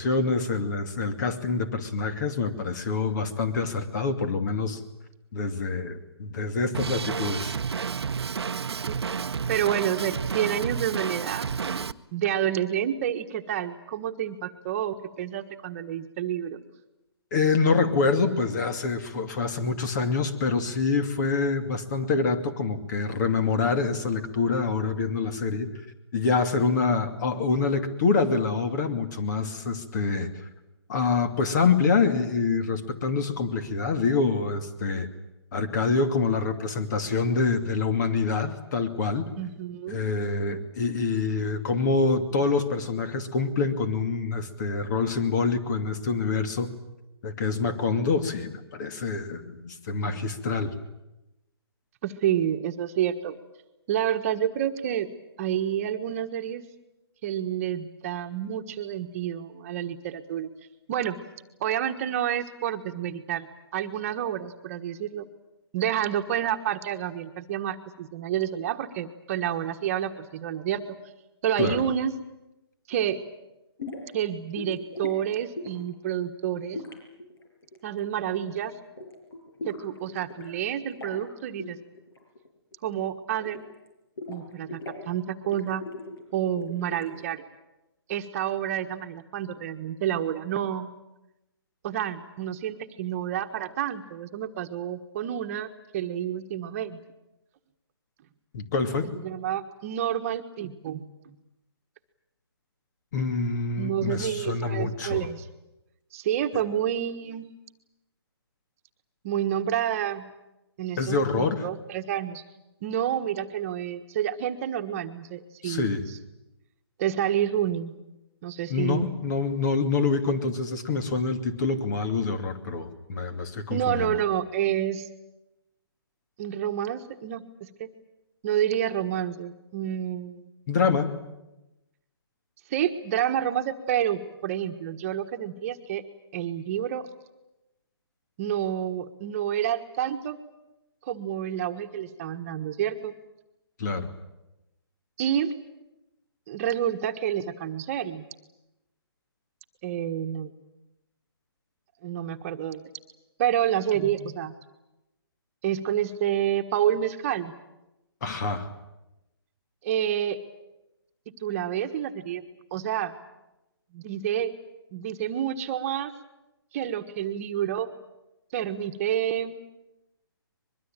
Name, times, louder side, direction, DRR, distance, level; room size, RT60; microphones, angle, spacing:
voice 1, 0.0-4.8 5.3-7.6 17.3-25.7 26.1-30.3 30.9-35.1 35.5-39.3 39.9-46.7 47.2-50.7 71.6-71.8 98.5-99.1 103.1-105.3 111.0-111.6 115.6-116.0 118.7-124.2 130.7-131.1 143.8-144.1 158.2-158.7, left 4 dB, 45° left, 8 dB, 2.7 m, -26 dB
Drum kit, 6.7-11.9, right 6 dB, 70° right, 0.9 m, -31 dB
voice 2, 9.5-16.6 39.4-40.0 40.5-40.6 52.0-53.4 53.9-55.1 55.4-56.6 57.2-60.5 60.9-61.2 61.6-65.3 65.7-71.0 71.4-72.1 72.9-73.2 74.1-76.8 77.8-78.7 79.7-81.8 82.8-83.6 84.3-85.8 86.3-87.4 88.1-90.9 91.8-97.0 99.0-101.3 103.8-105.5 106.1-107.5 109.2-110.2 110.8-112.4 112.8-116.2 117.0-117.9 118.4-119.1 123.7-125.1 126.4-127.9 128.4-130.5 132.7-136.0 136.3-137.1 138.4-140.4 141.1-143.1 145.2-145.5 146.5-148.3 149.8-150.5 152.0-152.9 153.4-154.5 155.6-157.5 159.8-160.4 161.4-162.4 162.7-163.1 163.9-164.5 164.9-166.1 166.7-167.9 168.5-169.6, right 10 dB, 35° right, 6 dB, 1.5 m, -29 dB
sound 1, 73.8-74.1 74.6-75.2 75.6-75.9 76.7-78.2 78.5-78.7 79.0-80.5 80.8-81.2 81.6-81.7 82.0-82.5 82.7-83.9 84.2-85.1 85.4-87.3, left 2 dB, 60° left, 7.5 m, -39 dB
23.5 x 22.5 x 9.0 m, 0.95 s
hypercardioid pair, 150°, 14 cm